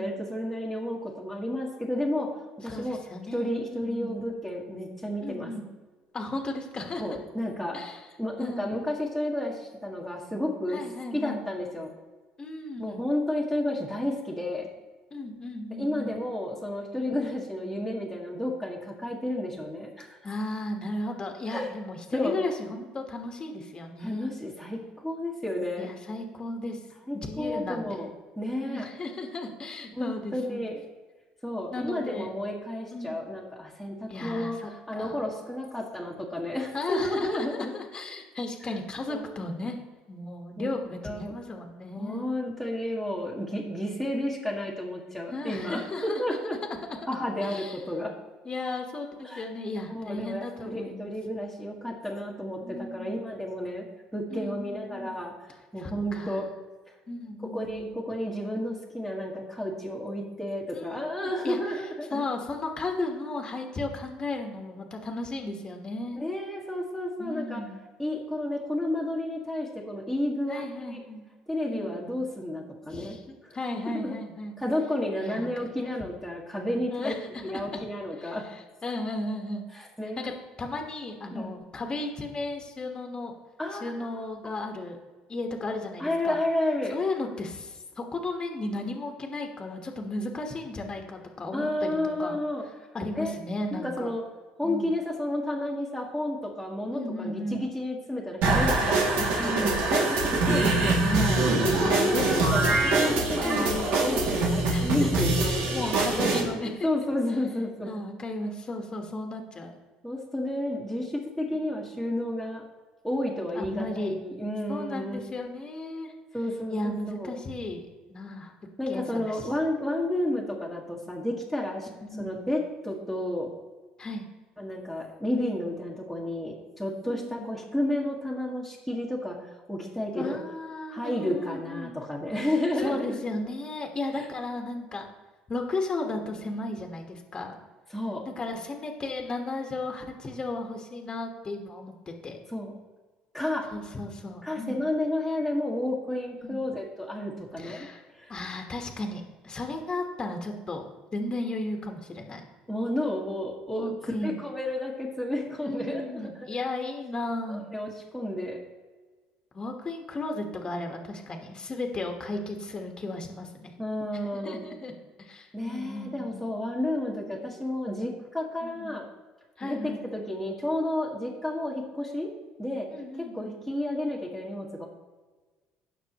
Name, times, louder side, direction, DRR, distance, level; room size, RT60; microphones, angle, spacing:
voice 1, 0.0-2.3 2.6-3.0 3.3-5.5 7.0-7.8 8.2-10.8 11.1-11.9 12.8-14.7 15.8-20.2 21.5-21.7 22.1-22.4 24.0-25.9 27.1-28.1 28.4-28.9 30.0-30.8 31.4-37.7 38.6-38.8 39.1-39.3 40.6-40.7 41.0-41.4 41.9-46.6 47.1-48.1 49.2-49.5 49.9-53.9 54.1-56.5 57.5-62.2 66.1-67.7 68.0-71.0 71.5-73.6 73.9-74.1 74.6-77.1 77.4-78.5 79.7-80.3 81.3-81.5 83.6-84.2 86.0-87.0 91.5-92.7 93.1-93.4 93.7-94.2 94.6-100.4 101.5-106.0 106.8-107.9 110.0-112.6 113.0-115.2 116.3-117.3 118.8-121.9 122.2-123.5 124.6-129.4 129.7-130.4 130.9-133.2 134.1-134.3 137.9-138.2 142.5-142.7 143.3-143.7 144.4-147.9 148.1-148.3 152.7-153.9 154.2-156.5 157.5-158.6 163.8-164.7 165.5-169.0 169.6-172.3 172.6-172.9 173.2-174.9, left 1 dB, 5° right, -4 dB, 1.6 m, -31 dB
voice 2, 2.7-4.2 5.2-5.7 6.1-7.2 7.7-8.0 8.4-8.7 10.7-11.4 12.4-13.0 15.1-16.1 17.0-17.2 20.2-24.3 25.8-26.8 27.1-28.0 28.6-30.6 31.7-32.3 32.9-33.2 34.1-34.7 34.9-35.2 36.7-39.8 40.1-42.2 44.6-44.7 45.3-46.6 46.8-47.0 47.4-47.8 48.4-51.1 52.6-53.2 54.3-55.1 55.8-56.5 57.1-57.9 60.7-61.6 62.1-66.2 67.2-67.8 70.5-71.2 71.7-71.9 72.9-73.2 73.5-74.6 75.2-75.9 76.9-77.2 77.5-77.6 78.2-79.6 80.2-83.3 83.7-85.0 85.3-86.3 86.9-92.4 92.9-94.1 94.6-94.9 96.9-97.7 99.4-99.8 100.5-101.5 101.8-102.5 103.4-104.0 104.7-106.9 107.8-109.7 111.5-111.6 113.5-114.2 114.7-116.1 116.7-118.5 118.9-119.3 122.0-122.3 124.0-124.3 127.0-127.5 130.1-131.9 132.8-135.1 135.5-137.6 138.4-142.4 143.7-144.8 146.4-146.6 147.6-148.0 148.3-152.4 153.7-154.4 155.7-157.7 159.5-163.7 164.4-164.9 165.2-166.5 168.6-169.0 169.6-170.0 172.9-173.5, left 2 dB, 30° left, 3 dB, 1.4 m, -35 dB
sound 1, 98.4-106.4, right 2 dB, 75° right, 2.4 m, -24 dB
16.0 x 6.1 x 3.0 m, 1.3 s
cardioid pair, 100°, 3 cm